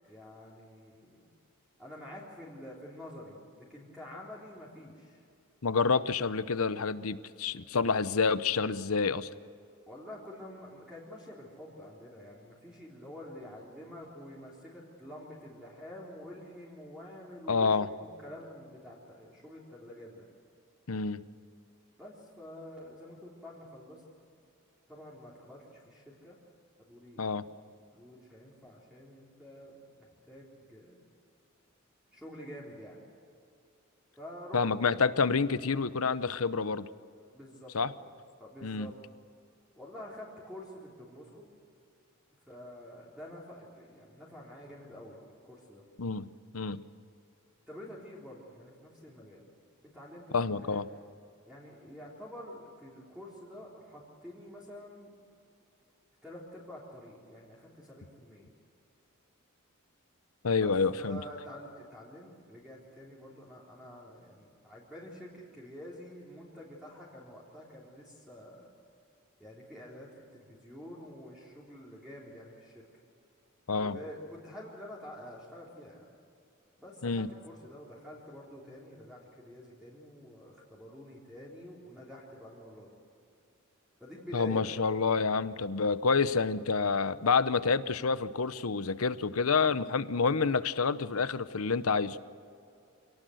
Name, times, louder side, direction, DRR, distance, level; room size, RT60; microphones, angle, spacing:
voice 1, 0.1-1.3 1.8-5.2 9.9-20.3 22.0-24.0 24.9-26.4 26.8-27.4 27.9-31.0 32.1-33.0 34.2-35.0 37.3-38.0 38.4-38.9 39.7-41.5 42.5-45.2 45.4-45.8 47.7-49.4 49.9-50.8 51.5-55.2 56.2-58.5 60.6-68.7 69.4-72.9 73.8-76.1 76.8-82.9 84.0-84.7, left 1 dB, 5° right, -5 dB, 3.7 m, -48 dB
voice 2, 5.6-9.3 17.5-17.9 20.9-21.2 27.2-27.4 34.5-36.9 37.7-37.9 38.6-38.9 46.0-46.3 46.5-46.8 50.3-50.8 60.4-61.2 73.7-74.0 77.0-77.3 84.3-92.2, left 5 dB, 85° left, 14 dB, 0.9 m, -28 dB
26.5 x 18.5 x 7.9 m, 2.5 s
head